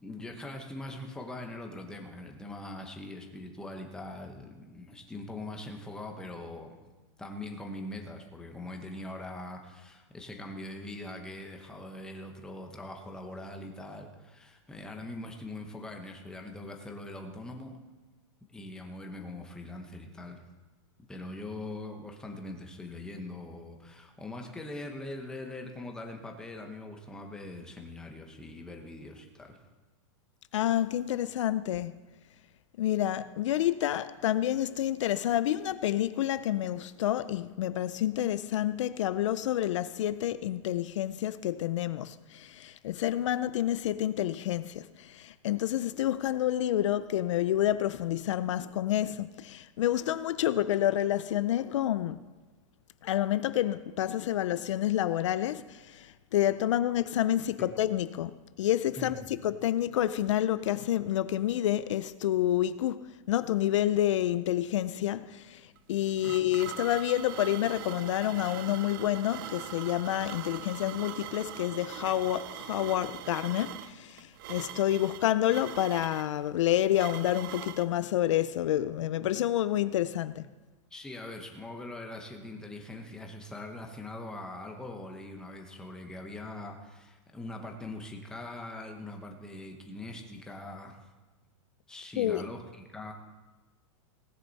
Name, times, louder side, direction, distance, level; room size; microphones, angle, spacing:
voice 1, 0.0-6.8 7.2-17.8 18.5-20.4 21.1-29.7 57.6-57.7 59.0-59.3 66.2-66.3 80.9-91.0 91.9-93.1, left 2 dB, 5° left, 1.0 m, -42 dB
voice 2, 30.5-32.0 32.8-52.2 53.0-59.2 59.4-65.6 65.9-80.5 92.2-92.5, left 12 dB, 65° left, 0.5 m, -29 dB
sound 1, 65.8-77.9, right 13 dB, 40° right, 0.5 m, -42 dB
18.0 x 10.0 x 4.1 m
supercardioid pair, 170°, 17 cm